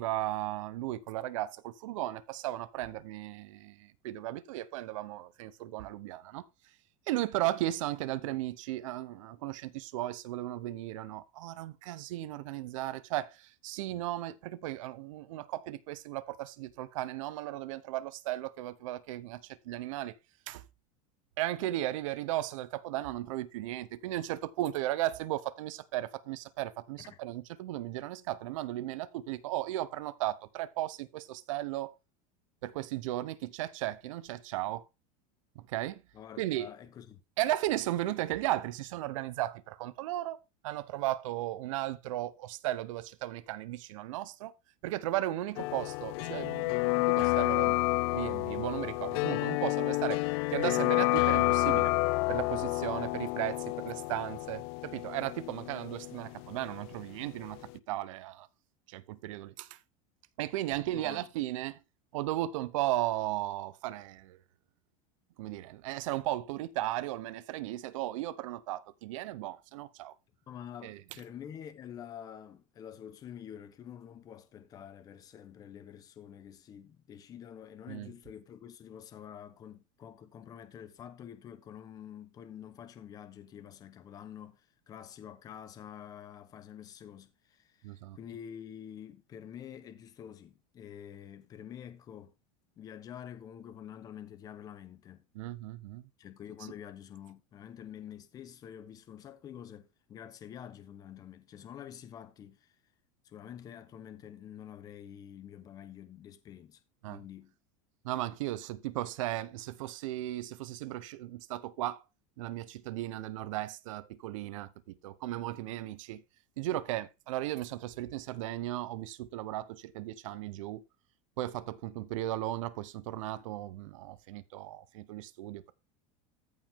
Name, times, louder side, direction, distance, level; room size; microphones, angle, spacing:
voice 1, 0.0-6.4 7.1-20.1 20.5-20.6 21.4-31.9 32.6-34.8 35.6-36.0 36.4-36.7 37.4-44.5 44.8-47.8 48.1-51.9 52.3-57.6 57.9-58.5 58.9-59.8 60.4-61.8 62.1-64.4 65.4-70.1 70.8-71.0 77.9-78.1 87.8-88.2 95.3-96.0 107.0-107.2 108.0-112.0 112.4-114.7 115.0-116.2 116.6-120.8 121.4-125.7, right 15 dB, 75° right, 0.9 m, -36 dB
voice 2, 36.1-37.2 60.9-61.3 70.5-92.3 92.8-95.2 96.2-102.8 103.2-106.8 107.1-107.5, left 9 dB, 20° left, 0.9 m, -48 dB
sound 1, 45.6-57.3 57.5-57.6, left 23 dB, 50° left, 0.4 m, -30 dB
14.0 x 5.3 x 3.6 m
supercardioid pair, 170°, 17 cm